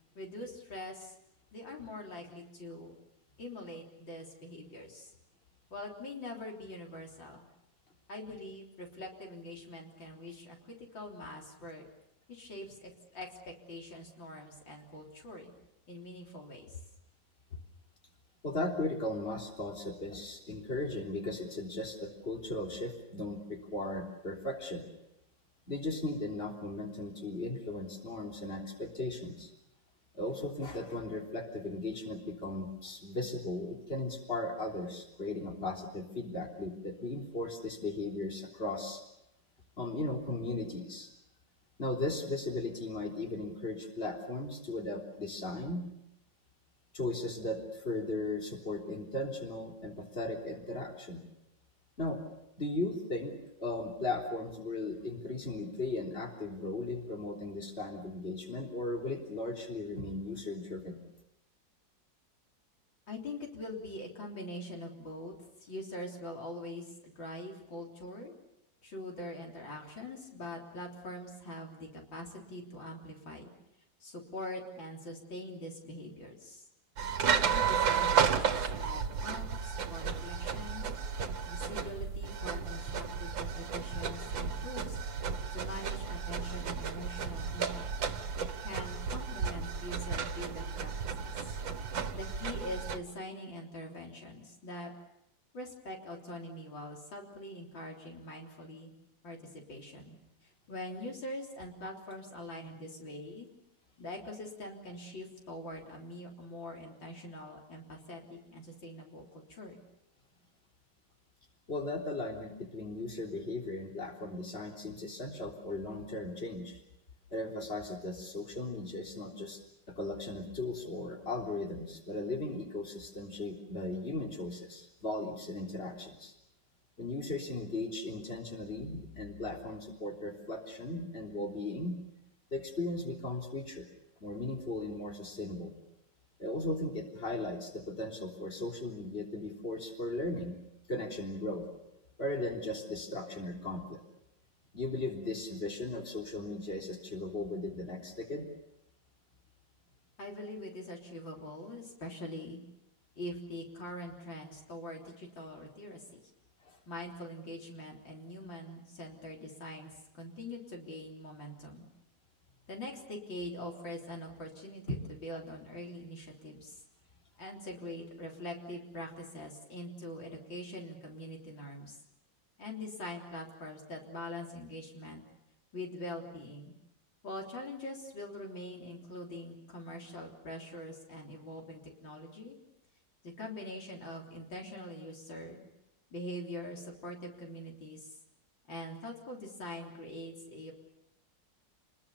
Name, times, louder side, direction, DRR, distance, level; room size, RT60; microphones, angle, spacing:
voice 1, 0.2-1.1 1.5-2.9 3.4-5.1 5.7-7.5 8.1-11.9 12.3-15.5 15.9-16.8 17.5-17.6 63.1-65.3 65.6-68.3 68.8-73.5 74.0-76.7 77.2-80.9 81.5-85.0 85.5-87.9 88.6-91.5 92.1-94.9 95.5-98.9 99.2-103.5 104.0-109.8 150.2-152.6 153.2-156.2 156.9-161.9 162.7-166.8 167.4-172.0 172.6-175.2 175.7-176.8 177.2-182.6 183.2-185.6 186.1-188.2 188.7-190.7, left 1 dB, 75° left, 0 dB, 4.3 m, -43 dB
voice 2, 18.4-24.9 25.7-29.5 30.1-39.0 39.8-41.1 41.8-45.9 46.9-51.2 52.0-52.2 52.6-53.3 53.6-61.0 111.7-116.8 117.3-119.6 119.9-126.3 127.0-132.0 132.5-133.9 134.2-135.7 136.4-140.5 140.9-141.7 142.2-144.0 144.7-148.5 156.6-156.8 164.9-165.0, left 2 dB, 30° left, 1 dB, 3.7 m, -37 dB
sound 1, 77.0-93.0, right 6 dB, 80° right, 2.1 m, -33 dB
29.5 x 21.0 x 7.0 m, 0.86 s
omnidirectional pair, 2.1 m